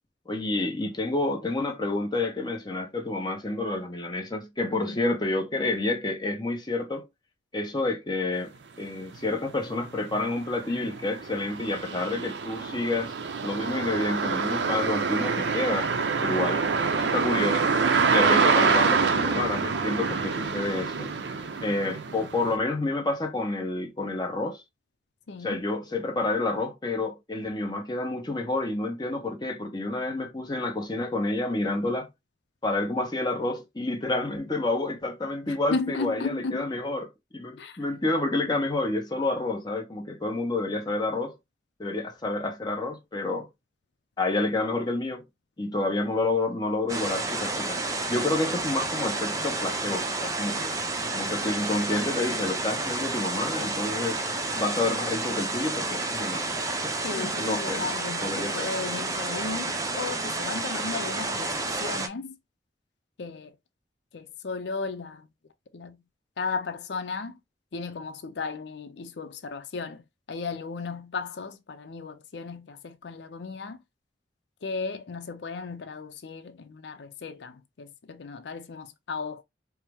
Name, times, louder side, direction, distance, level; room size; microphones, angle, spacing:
voice 1, 0.3-7.1 7.5-8.5 8.8-13.1 13.4-15.9 16.2-17.7 18.1-21.1 21.6-24.6 25.4-32.1 32.6-41.4 41.8-43.5 44.2-45.2 45.6-47.8 48.1-50.7 51.1-54.2 54.6-56.4 56.8-57.8 58.2-58.7, left 2 dB, 25° left, 0.8 m, -29 dB
sound 1, 9.1-9.2 9.7-22.6, right 5 dB, 80° right, 0.5 m, -26 dB
voice 2, 25.3-25.6 35.5-36.7 37.6-37.8 57.0-62.4 63.2-63.5 64.1-65.3 65.7-66.0 66.4-67.4 67.7-73.8 74.6-79.4, left 4 dB, 80° left, 0.5 m, -35 dB
sound 2, 46.9-62.1, right 2 dB, 20° right, 0.6 m, -30 dB
4.5 x 2.0 x 3.4 m
head